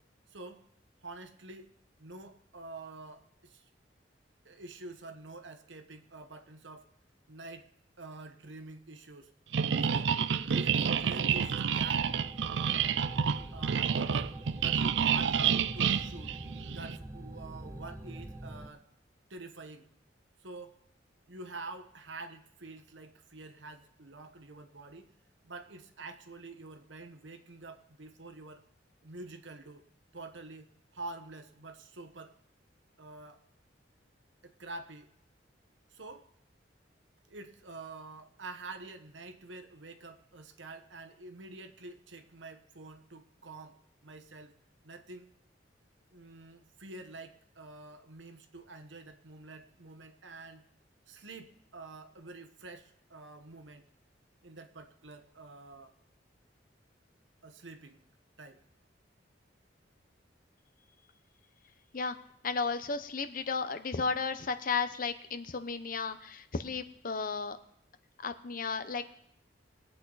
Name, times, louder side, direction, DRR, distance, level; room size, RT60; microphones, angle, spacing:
voice 1, 0.3-0.6 1.0-1.7 2.0-3.6 4.4-6.9 7.3-7.7 8.0-9.3 9.8-12.1 13.5-16.4 16.7-18.9 19.3-19.9 20.4-20.7 21.3-25.1 25.4-28.6 29.0-29.8 30.1-32.3 33.0-33.4 34.4-35.1 35.9-36.3 37.3-44.5 44.8-45.3 46.1-50.7 51.1-53.9 54.4-55.9 57.4-58.0 58.4-58.6, right 2 dB, 85° right, 7 dB, 1.2 m, -47 dB
sound 1, 9.5-17.0, right 7 dB, 70° right, 0.4 m, -29 dB
sound 2, 10.3-18.7, right 1 dB, 15° right, 0.6 m, -44 dB
voice 2, 62.4-67.6 68.2-69.1, left 4 dB, 50° left, 11 dB, 0.8 m, -34 dB
21.0 x 8.6 x 4.0 m, 0.70 s
head